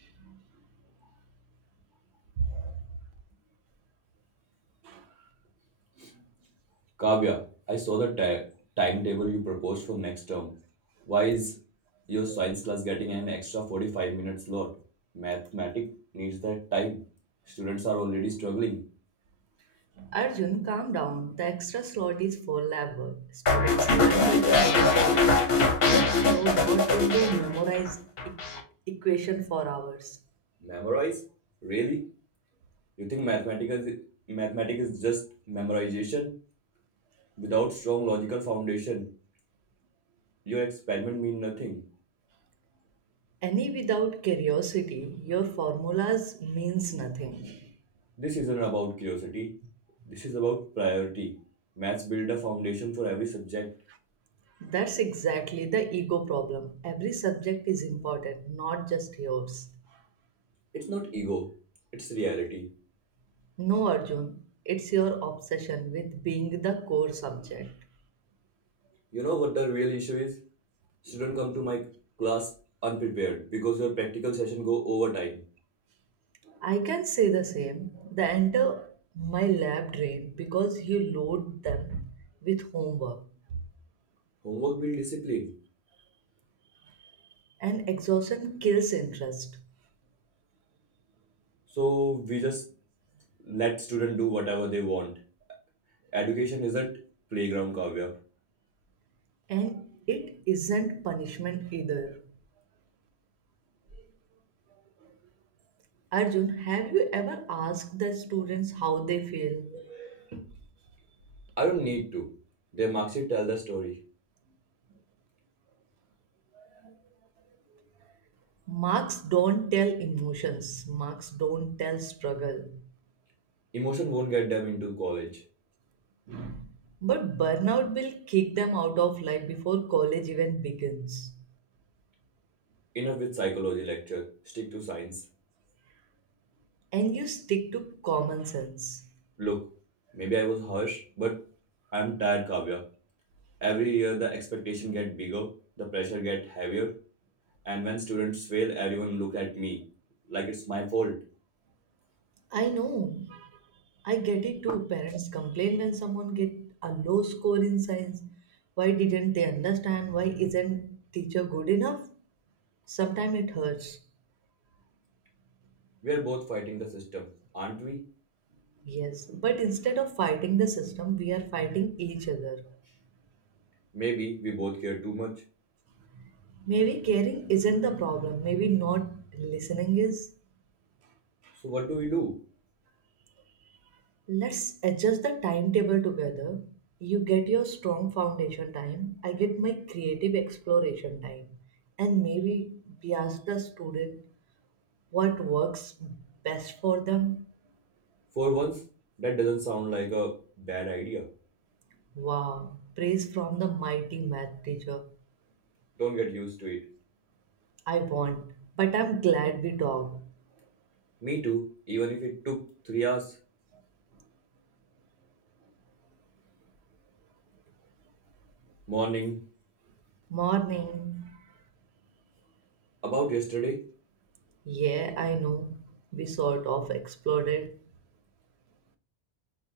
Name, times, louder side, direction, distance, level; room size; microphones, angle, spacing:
voice 1, 7.0-8.5 8.8-10.5 11.1-11.5 12.1-14.7 15.1-15.9 16.1-17.0 17.5-18.8 30.6-31.2 31.6-32.0 33.0-34.0 34.3-35.2 35.5-36.3 37.4-39.1 40.5-41.8 48.2-49.5 50.1-51.3 51.8-53.7 60.7-61.5 61.9-62.7 69.1-70.3 71.0-71.9 72.2-72.5 72.8-75.4 84.4-85.5 91.7-92.7 93.4-95.1 96.1-96.9 97.3-98.2 109.7-110.4 111.6-112.3 112.7-114.0 123.7-125.4 132.9-134.3 134.5-135.2 139.4-139.6 140.1-141.4 141.9-142.8 143.6-145.5 145.8-146.9 147.6-149.8 150.3-151.2 166.0-167.3 167.5-168.0 173.9-175.3 181.6-182.4 198.4-198.8 199.2-201.3 206.0-206.8 211.2-213.3 218.9-219.4 223.0-223.8, right 3 dB, 50° right, 0.8 m, -30 dB
voice 2, 20.0-25.3 25.9-28.0 28.3-28.4 28.9-30.2 43.4-47.7 54.6-59.6 60.8-60.9 63.6-67.7 71.1-71.2 76.5-78.9 79.2-82.1 82.4-83.2 87.6-89.5 99.5-102.2 106.1-109.8 116.8-116.9 118.7-122.8 126.3-126.6 127.0-131.3 136.9-139.0 152.5-153.5 154.0-158.4 158.8-162.1 162.9-164.0 168.9-172.6 176.6-180.3 184.3-186.6 187.0-191.4 192.0-194.2 195.1-196.1 196.4-197.4 202.2-205.1 207.9-208.4 208.8-210.2 220.3-221.4 224.7-225.8 226.1-227.8, right 8 dB, 80° right, 0.9 m, -29 dB
sound 1, 23.5-27.9 28.2-28.6, left 3 dB, 65° left, 1.1 m, -23 dB
5.9 x 2.3 x 2.7 m
omnidirectional pair, 1.1 m